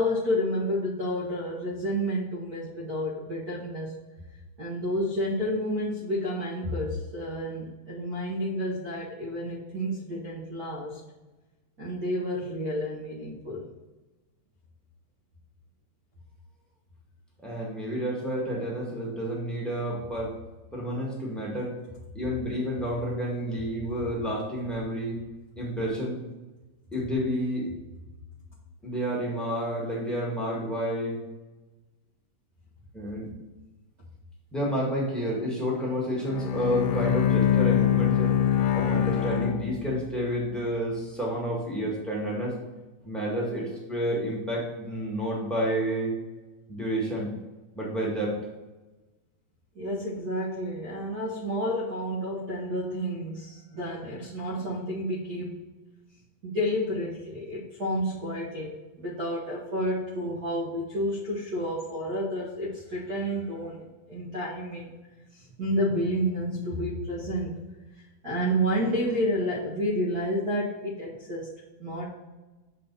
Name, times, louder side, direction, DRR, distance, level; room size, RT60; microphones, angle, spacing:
voice 1, 0.0-3.9 4.6-11.0 11.8-13.7 49.7-55.7 56.4-64.9 65.3-67.7 68.2-71.5 71.8-72.1, equal, 75° right, -5 dB, 0.8 m, -30 dB
voice 2, 17.4-20.3 20.7-21.7 22.1-25.2 25.5-26.2 26.9-27.7 28.8-31.2 32.9-33.3 34.5-38.3 38.7-42.5 43.0-46.1 46.7-47.3 47.7-48.4, equal, ahead, -4 dB, 0.9 m, -30 dB
Bowed string instrument, 36.2-40.3, left 10 dB, 80° left, 2.1 m, -24 dB
7.6 x 3.5 x 5.4 m, 1.1 s
omnidirectional pair, 3.5 m